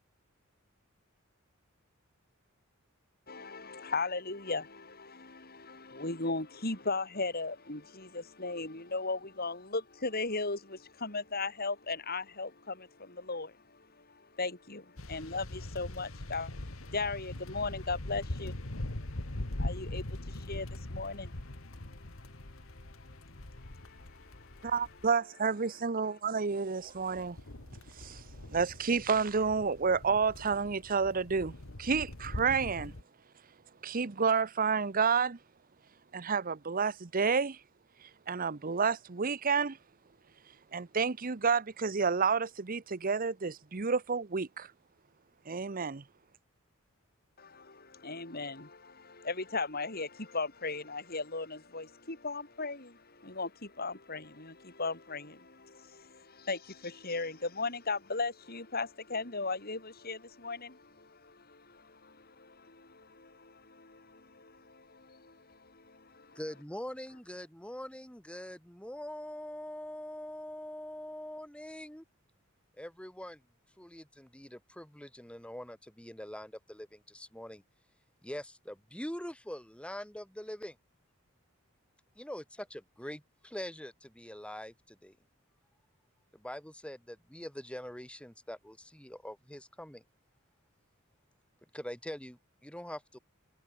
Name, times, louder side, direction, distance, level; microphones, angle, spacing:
voice 1, 3.3-24.7 27.0-27.1 47.4-66.4, left 3 dB, 45° left, 7.6 m, -38 dB
sound 1, 15.0-25.1 26.8-33.0, left 1 dB, 75° left, 2.1 m, -42 dB
voice 2, 24.6-27.4 28.0-28.2 28.5-31.5 31.8-32.9 33.8-35.4 36.1-37.6 38.3-39.8 40.7-44.7 45.5-46.0, right 5 dB, 40° right, 0.8 m, -30 dB
voice 3, 66.3-72.0 72.8-73.4 73.8-77.6 78.2-80.8 82.2-85.2 86.3-90.0 91.7-93.2, equal, 5° left, 6.1 m, -43 dB
head